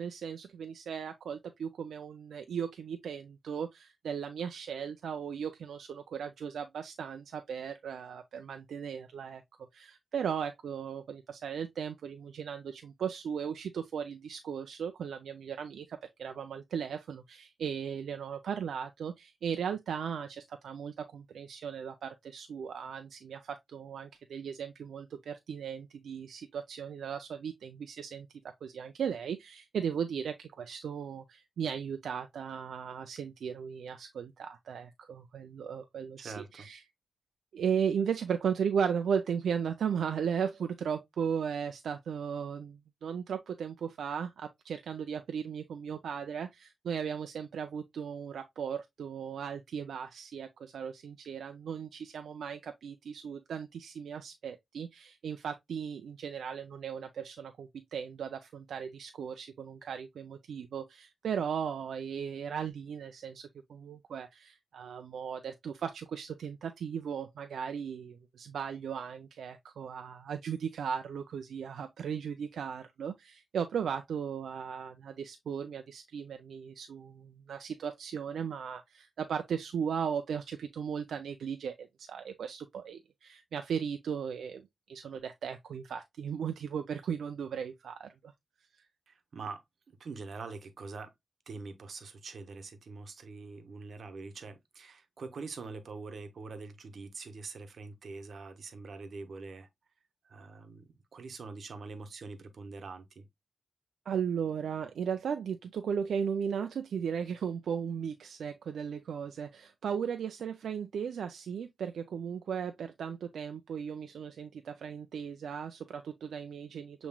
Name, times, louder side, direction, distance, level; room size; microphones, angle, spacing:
voice 1, 0.0-9.4 9.7-28.3 28.6-36.8 37.5-88.3 104.1-117.1, right 7 dB, 85° right, 0.4 m, -36 dB
voice 2, 36.2-36.7 89.1-91.1 91.5-99.7 100.2-103.3, right 4 dB, 65° right, 0.9 m, -44 dB
7.1 x 3.0 x 2.2 m
cardioid pair, 80°, 0 cm